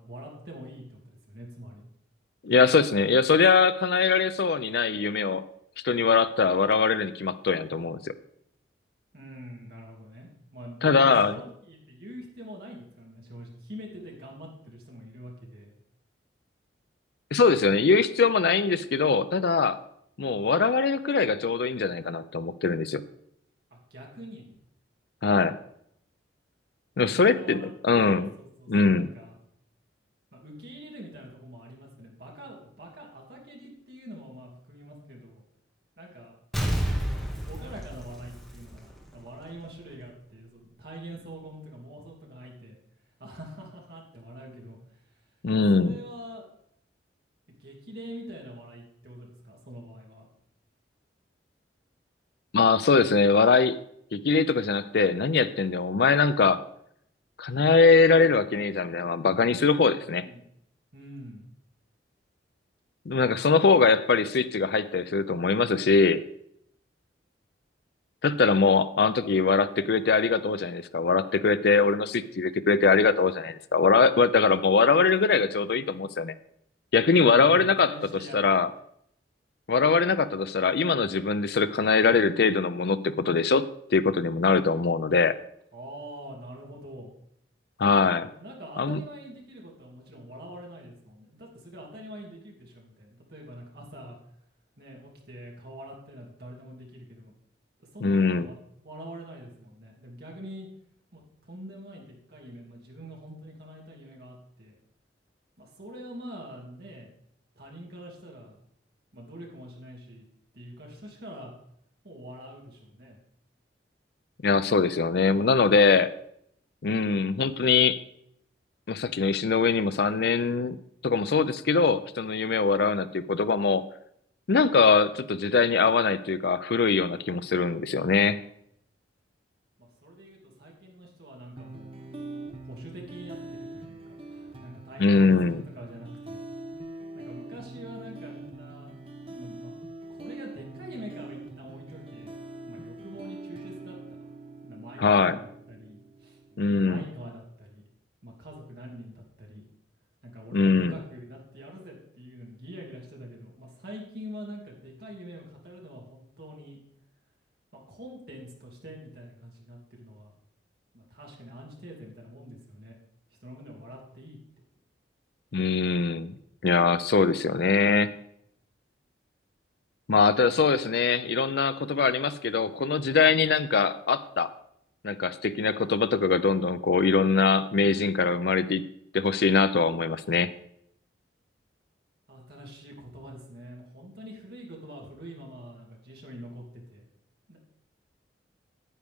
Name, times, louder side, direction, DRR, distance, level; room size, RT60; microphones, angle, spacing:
voice 1, 0.0-1.9 9.1-15.7 23.7-24.6 27.0-29.3 30.3-35.4 36.0-36.3 37.4-42.8 43.2-44.8 45.5-46.5 47.6-50.3 59.7-60.5 60.9-61.5 77.2-78.5 85.7-87.1 88.3-94.2 94.8-97.3 97.9-100.7 101.1-104.8 105.6-107.1 107.6-108.6 109.1-110.2 110.5-111.5 112.0-113.2 129.8-131.9 132.6-136.4 137.1-138.9 139.3-139.7 140.1-142.3 142.7-144.3 144.6-146.4 146.7-147.9 148.2-149.7 150.2-156.8 157.7-160.3 160.9-163.0 163.4-164.4 182.3-187.1 187.5-187.6, equal, 60° right, -1 dB, 2.6 m, -44 dB
voice 2, 2.4-5.4 5.8-8.1 10.8-11.3 17.3-19.8 20.2-23.0 25.2-25.6 27.0-28.3 28.7-29.1 45.4-45.9 52.5-53.8 54.1-56.6 57.4-60.3 63.1-66.2 68.2-76.3 76.9-77.9 78.3-78.7 79.7-85.3 87.8-88.3 88.8-89.0 98.0-98.5 114.4-116.1 116.8-118.0 118.9-120.8 121.0-123.9 124.5-128.4 135.0-135.6 145.0-145.4 146.6-147.0 150.5-150.9 165.5-166.3 166.6-168.1 170.1-174.5 175.0-178.9 179.1-180.5, left 4 dB, 65° left, 14 dB, 0.5 m, -22 dB
Explosion, 36.5-39.1 39.5-39.6, equal, ahead, 1.8 m, -30 dB
sound 1, 131.6-146.6, right 2 dB, 30° right, 0.9 m, -43 dB
9.7 x 9.4 x 3.5 m, 0.71 s
head